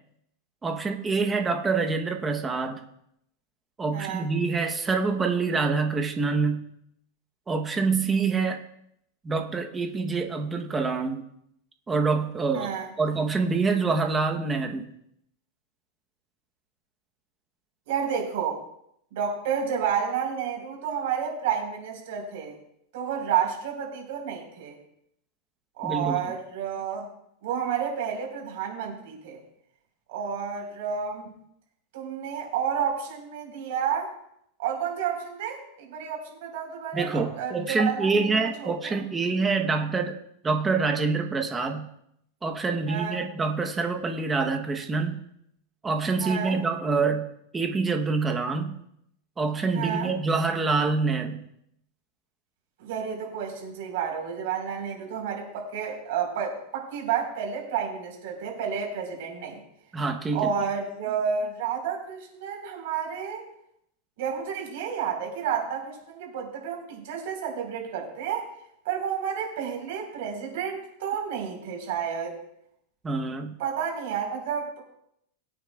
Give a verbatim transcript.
Option A है doctor Rajendra Prasad, option हाँ। B है सर्वपल्ली राधाकृष्णन, ऑप्शन सी है डॉक्टर एपीजे अब्दुल कलाम, और डॉक्टर हाँ। और ऑप्शन डी है जवाहरलाल नेहरू। यार देखो, डॉक्टर जवाहरलाल नेहरू तो हमारे प्राइम मिनिस्टर थे, तो वो राष्ट्रपति तो नहीं थे। बिल्कुल सही। और अ, वो हमारे पहले प्रधानमंत्री थे। और अ, तुमने और ऑप्शन में दिया, और कौन से ऑप्शन थे? एक बार ऑप्शन बताओ दोबारा। देखो, ऑप्शन ए जवाहरलाल है नेहरू तो छोड़ ऑप्शन दो। ए है doctor doctor Rajendra Prasad, option B है हाँ doctor Sarvepalli Radhakrishnan, option C है हाँ doctor APJ Abdul Kalam, option D है हाँ। जवाहरलाल नेहरू। यार ये तो क्वेश्चन से ही बाहर हो गए। जवाहरलाल नेहरू तो हमारे पक्के अ, प, पक्की बात पहले प्राइम मिनिस्टर थे, पहले प्रेसिडेंट नहीं। हाँ ठीक है। और अ, राधा कृष्णन हमारे, यार मुझे ये याद है कि राधा कृष्णन के बर्थडे पे हम टीचर्स डे सेलिब्रेट करते हैं, पर वो हमारे पहले प्रेसिडेंट तो नहीं थे शायद। हाँ पता नहीं यार, मतलब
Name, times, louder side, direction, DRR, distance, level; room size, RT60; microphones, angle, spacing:
voice 1, 0.6-2.8 3.8-6.6 7.5-8.6 9.2-11.2 11.9-12.7 13.0-14.9 25.8-26.3 36.9-40.2 40.4-41.9 42.4-45.2 45.8-47.3 47.5-48.8 49.4-51.4 59.9-60.5 73.0-73.5, right 4 dB, 10° right, 4 dB, 0.9 m, -26 dB
voice 2, 3.9-4.3 12.5-12.9 17.9-18.6 19.1-22.6 22.9-24.8 25.8-27.1 27.4-29.4 30.1-31.3 31.9-34.1 34.6-38.3 38.6-39.0 42.9-43.2 46.2-46.6 49.7-50.1 52.8-59.6 60.3-63.4 64.2-68.4 68.8-72.4 73.6-74.8, right 7 dB, 60° right, 1 dB, 4.1 m, -30 dB
22.5 x 8.8 x 2.3 m, 0.75 s
supercardioid pair, 165°, 0 cm